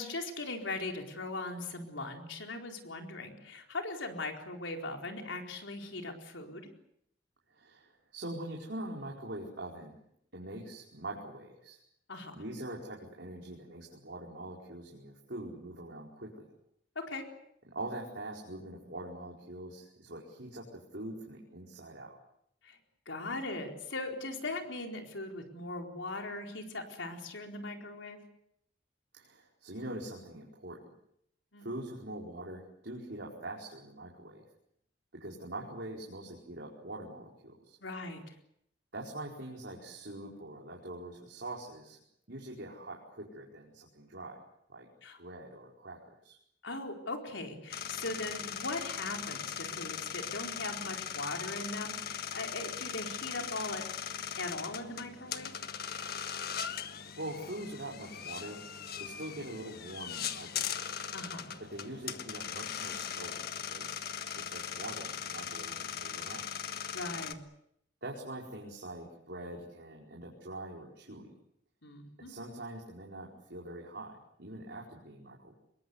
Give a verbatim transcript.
Just getting ready to throw on some lunch, and I was wondering, how does a microwave oven actually heat up food? So when you turn on a microwave oven, it makes microwaves. Uh huh. These are a type of energy that makes the water molecules in your food move around quickly. Okay. And all that fast movement of water molecules is what heats up the food from the inside out. Got it. So, does that mean that food with more water heats up faster in the microwave? So you notice something important. Mm. Foods with more water do heat up faster in the microwave because the microwaves mostly heat up water molecules. Right. That's why things like soup or leftovers with sauces usually get hot quicker than something dry, like bread or crackers. Oh, okay. So then what happens to foods that don't have much water in them? Uh, uh, do they heat up all at, at all in the microwave? Well, foods without much water, they still get a little warm in the microwave, Uh-huh. but they usually heat up much more slowly because there's less water in the microwave to move around. Right. That's why things like bread can end up dry or chewy, and Hmm. sometimes they may not feel very hot, even after being microwaved.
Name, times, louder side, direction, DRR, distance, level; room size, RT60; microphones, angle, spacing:
voice 1, 0.0-6.7 12.1-12.4 17.0-17.2 22.6-22.8 23.1-28.2 31.5-31.7 37.8-38.3 45.0-45.2 46.6-53.8 54.4-55.5 61.1-61.6 66.9-67.4 71.8-72.3, left 2 dB, 80° left, 3 dB, 4.3 m, -39 dB
voice 2, 7.5-10.0 10.3-11.8 12.3-16.5 17.7-22.2 29.1-30.9 31.6-34.5 35.1-37.8 38.9-42.0 42.3-44.4 44.7-44.9 45.2-46.4 56.4-56.9 57.1-58.6 59.0-60.8 61.6-64.0 64.4-66.5 68.0-71.3 72.2-75.5, right 1 dB, 65° right, -2 dB, 4.9 m, -43 dB
sound 1, 47.7-67.3, left 8 dB, 55° left, 1.5 m, -39 dB
26.5 x 22.5 x 8.2 m, 0.73 s
head